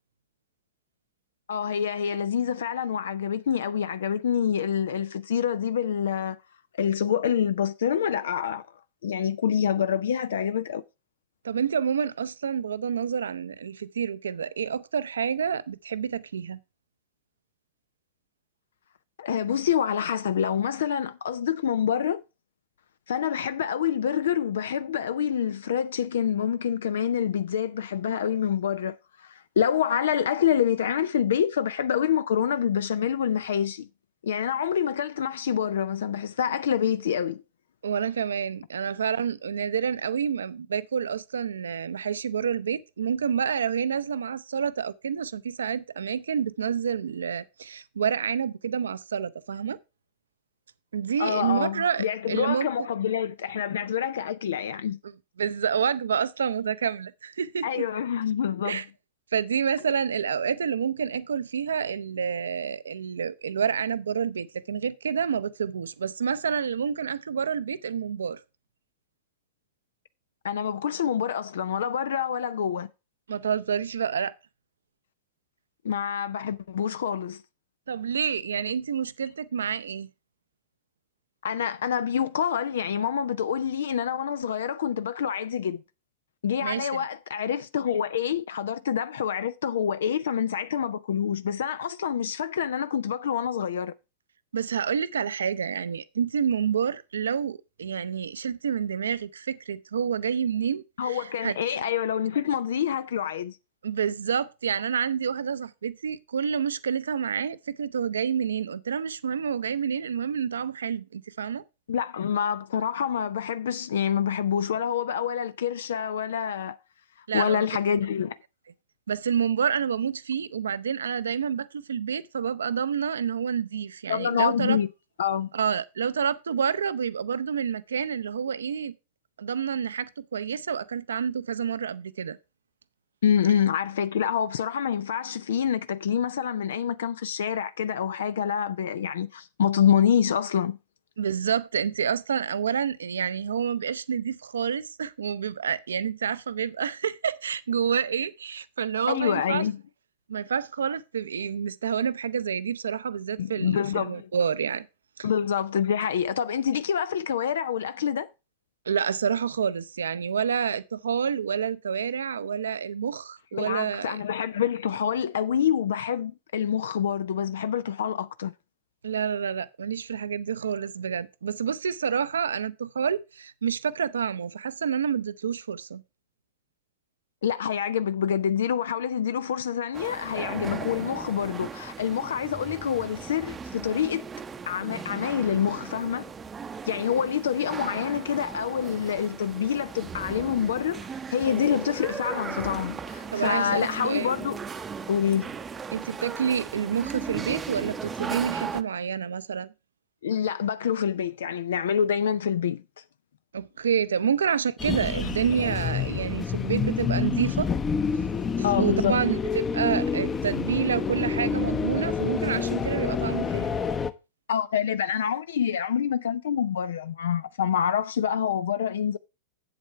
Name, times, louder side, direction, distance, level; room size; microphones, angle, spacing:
voice 1, 1.5-6.4 6.7-8.7 9.0-10.8 19.2-22.2 23.1-29.0 29.2-33.9 34.2-37.4 51.2-55.0 57.6-58.8 70.4-72.9 75.8-77.4 81.4-85.8 86.4-93.9 101.0-103.6 111.9-116.8 117.3-118.4 124.1-124.9 125.2-125.5 133.2-140.8 149.1-149.8 153.4-154.3 155.2-158.3 163.6-168.5 177.4-184.3 184.7-186.3 186.9-194.6 195.1-195.5 200.2-202.8 208.6-209.2 214.5-219.2, left 8 dB, 70° left, 0.4 m, -26 dB
voice 2, 11.4-16.6 37.8-49.8 50.9-52.7 55.0-55.1 55.4-57.9 58.6-58.8 59.3-68.4 73.3-74.3 77.9-80.1 86.6-87.0 94.5-101.6 103.8-111.6 117.3-117.7 119.1-124.8 125.5-128.9 129.4-132.4 141.2-149.6 150.3-154.9 155.2-155.3 158.9-164.2 169.0-176.0 193.3-194.3 195.9-199.7 203.5-207.7 208.8-213.7, right 7 dB, 75° right, 0.5 m, -28 dB
sound 1, 179.9-198.8, right 5 dB, 20° right, 0.6 m, -37 dB
sound 2, 204.8-214.1, left 6 dB, 20° left, 0.8 m, -28 dB
8.2 x 7.6 x 4.5 m
figure-of-eight pair, 95°, 0 cm